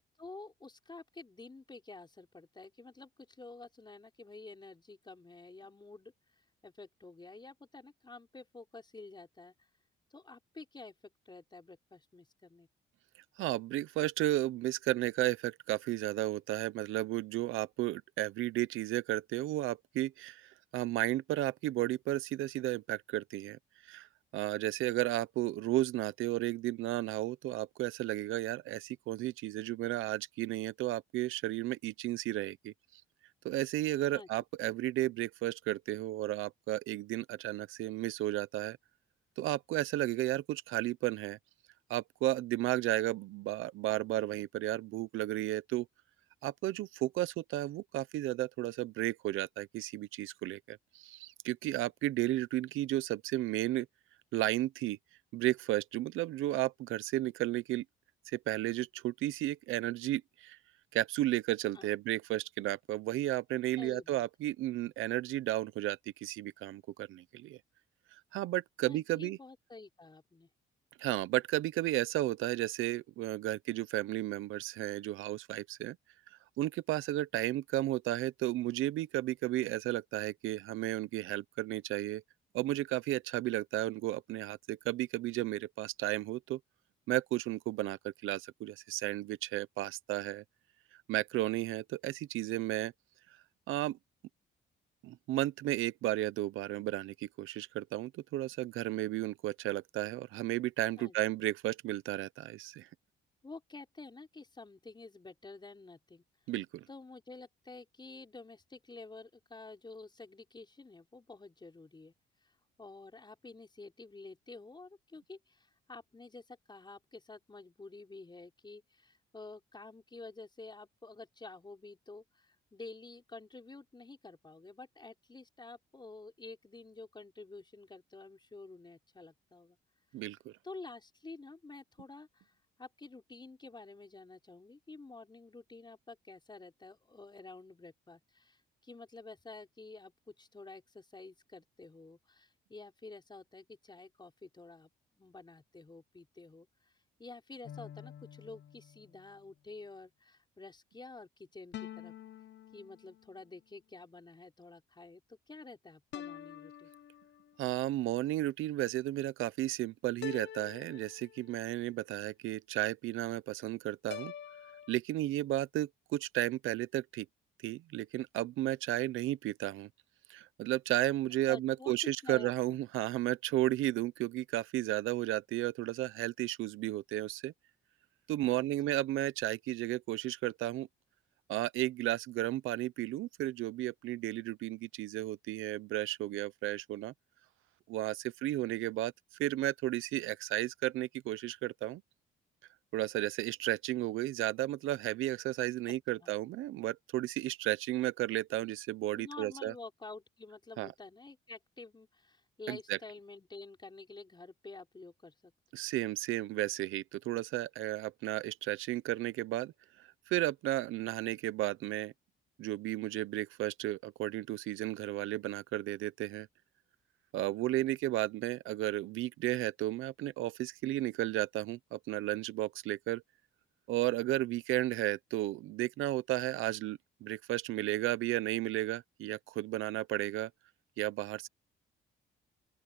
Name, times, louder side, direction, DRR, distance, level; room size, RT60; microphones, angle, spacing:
voice 1, 0.2-6.1 6.6-9.5 10.1-12.7 34.1-34.3 61.7-61.9 63.8-64.2 68.9-70.5 101.0-101.1 103.4-106.2 106.9-112.1 112.4-112.5 112.8-129.8 130.6-132.5 132.8-144.9 145.1-146.9 147.2-152.1 152.7-156.9 171.5-172.8 178.5-179.0 195.8-196.3 199.1-205.8, left 3 dB, 20° left, 5.5 m, -50 dB
voice 2, 13.4-24.1 24.3-33.0 33.4-38.8 39.4-41.4 41.9-45.9 46.4-53.9 54.3-55.0 55.3-57.8 58.3-60.6 60.9-67.6 68.3-69.4 71.0-76.0 76.6-82.2 82.5-86.6 87.1-90.4 91.1-92.9 93.7-94.0 95.0-102.9 106.5-106.8 130.1-130.5 157.6-164.3 164.9-167.3 167.6-169.9 170.3-177.5 178.3-180.9 181.5-187.1 187.9-189.1 189.4-192.0 192.9-199.7 200.8-200.9 202.7-203.0 205.7-209.7 210.0-212.1 212.6-216.5 217.3-223.2 223.9-230.5 231.0-231.5, right 16 dB, 90° right, 0.8 m, -33 dB
Electric Harp, 147.6-149.3 151.7-153.4 156.1-157.6 160.2-161.8 164.1-165.0, left 10 dB, 60° left, 1.0 m, -47 dB
open air
cardioid pair, 90°, 20 cm